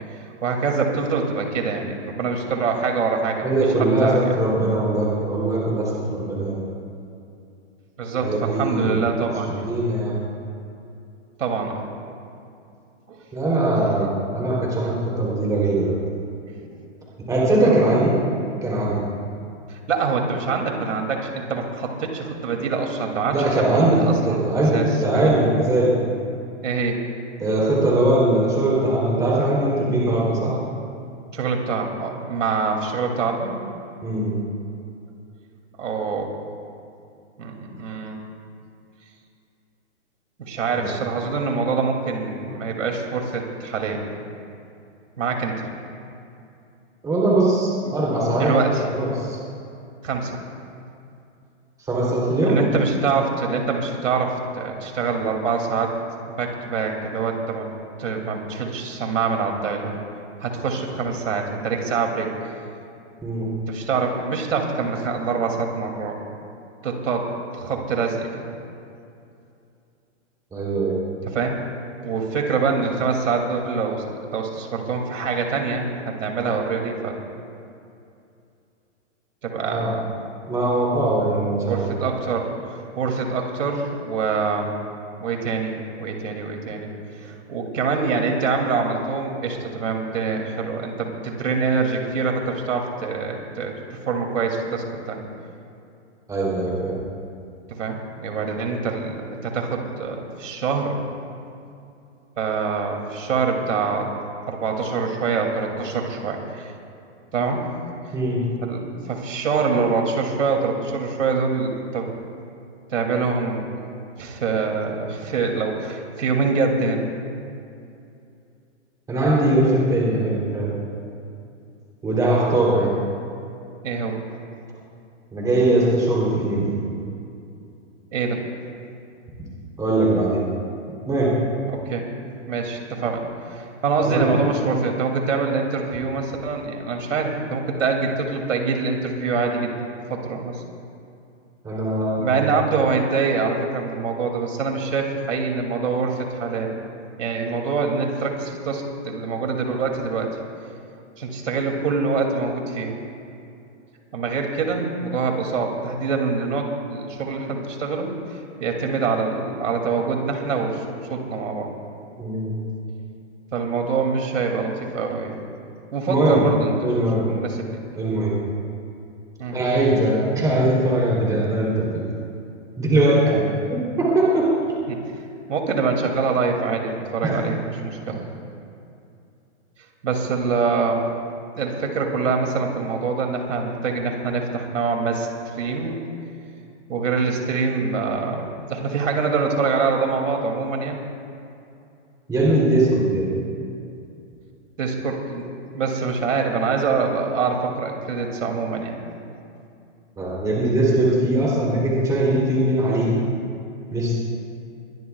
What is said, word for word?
وهكذا بتفضل تبقى كده، يعني ربنا بيستر على حاجة ورا حاجة هي مفيش حد كلها ستر ربنا، والله والله كلها ستر ربنا يعني. بالظبط، هي فالحمد دي لله طبعا مش يعني. بإيدينا يعني. طبعا اه. لا أنا أنا ما كانش عندي خطة بديلة ليا. هتصدق كان عندي كان عندي لا هو انت مش عندك ولا عندكش، انت ما حطيتش خطة بديلة اصلا، انت ما لا عادش كان حساب عندي خطة اصلا في عندي الاساس. عادي مثالي. ايه هي؟ آه، خطة اللي هو الشغل بتاع، أنت عارف عندي انترفيو النهاردة صح؟ الشغل بتاع آه، مع في الشغل بتاع عبده. امم. او م- م- مش عارف الصراحة، اظن ان الموضوع ده ممكن ما يبقاش فرصة حاليا معاك انت والله بص، أربع ساعات دلوقتي. خلاص. خمسة. خمس ساعات في لان اليوم. انت مش هتعرف ان انت مش هتعرف ت- تشتغل الاربع ساعات باك تو باك، اللي هو انت ما بت- ما بتشيلش السماعة من على الدايلر. هتخش في خمس ساعات، انت ليك ساعة بريك. امم. انت مش هتعرف مش هتعرف تكمل خ- الاربع ساعات مرة، تضطر خبط لزق كده. أيوه أيوه. انت فاهم. والفكرة بقى ان الخمس ساعات دول لو لو استثمرتهم في حاجة تانية احنا بنعملها اوريدي، فتبقى آه ما هو أه يعني مش عارف. ورثت اكتر. ورثت اكتر و وايه تاني وايه تاني وايه تاني. وكمان يعني انت عامل لو عملتهم قشطه تمام الدنيا حلوه، انت بتدرين انرجي كتيره، فانت مش هتعرف تبرفورم كويس في التاسك التاني. أيوه أيوه فاهم. انت فاهم. وبعدين انت ال... انت هتاخد في الشهر آه، في الشهر بتاع اربعتاشر وشويه او تلتاشر وشويه. تمام. امم. فال- ففي الشهر ال اربعتاشر شويه او تلتاشر شويه دول انت تعملهم في في لو في يومين جد هنا. أنا عندي أوبشن تاني كمان فاهم، وده هختاره يعني. ايه هو؟ أنا جاي لي يا اسطى شغل في اليومين دول. ايه ده؟ أقول لك بعدين. المهم. اوكي ماشي اتفقنا. انا قصدي ان الموضوع مش ورث، انت ممكن تعمل الانترفيو مثلا، يعني انا مش عارف انت ممكن تأجل تطلب تأجيل الانترفيو عادي جدا فترة مثلا. مع ان أنا عبده هو هيتضايق على فكرة من الموضوع ده، بس انا مش شايف الحقيقي ان الموضوع ورث حاليا. يعني الموضوع ان انت تركز في التاسك اللي موجودة دلوقتي دلوقتي عشان تستغل كل وقت موجود فيه. اما غير كده الموضوع هيبقى صعب، تحديدا ان نوع الشغل اللي احنا بنشتغله بيعتمد على ال... على تواجدنا احنا وص- وصوتنا مع بعض. مم. فالموضوع مش هيبقى لطيف قوي يعني. وفكر برضه المهم ان التليفون مش هيكون المهم مناسب ليك. المهم مم. أنا عايز عايز أتفرج على الفيديوهات اللي أنت بتقولها دلوقتي حالا. ممكن نبقى نشغلها لايف عادي ونتفرج عليها مش مشكلة. بس ال... الفكرة كلها مثلا في الموضوع ده ان احنا هنحتاج ان احنا نفتح نوع ما ستريم. وغير الستريم آه، احنا في حاجة نقدر نتفرج عليها على ده مع بعض عموما يعني. يا ابني الديسكورد يا ابني. ديسكورد. بس مش عارف، انا عايز اعرف اقرا كريدتس عموما يعني. آه، يا ابني ديسكورد فيه أصلا إنك أنت تشغل يوتيوب من عليه، مش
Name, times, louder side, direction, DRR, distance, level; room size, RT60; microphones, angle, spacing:
voice 1, 0.2-3.5 3.8-4.2 8.0-9.7 11.4-11.8 13.1-13.2 14.9-15.0 19.7-25.4 26.6-27.0 31.3-33.5 35.8-36.3 37.4-38.2 40.4-44.0 45.2-45.6 47.8-47.9 48.4-48.9 50.0-50.4 52.4-55.9 56.3-57.7 58.0-59.9 60.4-62.3 63.7-66.1 66.8-68.3 71.2-71.6 72.0-74.0 74.3-77.2 79.4-80.0 81.6-82.5 83.0-84.8 85.2-86.9 87.2-95.2 97.8-101.0 102.4-104.1 104.5-106.7 107.3-107.6 108.6-112.2 112.9-113.7 114.2-117.1 123.8-124.2 128.1-128.4 131.7-132.1 132.5-140.6 142.2-146.8 147.2-150.4 151.2-153.0 154.1-161.7 163.5-165.4 165.9-166.9 167.2-167.8 169.4-169.6 174.9-175.0 175.5-178.3 180.0-181.1 181.6-186.0 186.9-191.0 194.8-195.5 195.7-199.0, right 4 dB, 80° right, 2 dB, 2.8 m, -25 dB
voice 2, 3.4-6.6 8.2-9.0 9.5-10.2 13.3-16.0 17.3-18.2 18.6-19.0 23.3-25.9 27.4-30.5 34.0-34.3 40.8-40.9 47.0-48.5 48.9-49.4 51.9-52.6 63.2-63.5 70.5-70.9 79.7-80.0 80.5-81.8 96.3-97.0 108.1-108.4 119.1-120.8 122.0-122.9 125.3-126.8 129.8-130.5 131.0-131.3 134.0-134.3 141.6-142.4 162.2-162.5 166.1-166.4 166.8-167.2 167.9-168.3 169.5-171.9 172.8-173.4 173.7-174.5 177.2-177.4 178.1-178.2 192.3-193.3 200.2-203.1 203.9-204.2, right 1 dB, 10° right, -5 dB, 3.3 m, -20 dB
21.5 x 20.5 x 2.4 m, 2.6 s
hypercardioid pair, 160°, 37 cm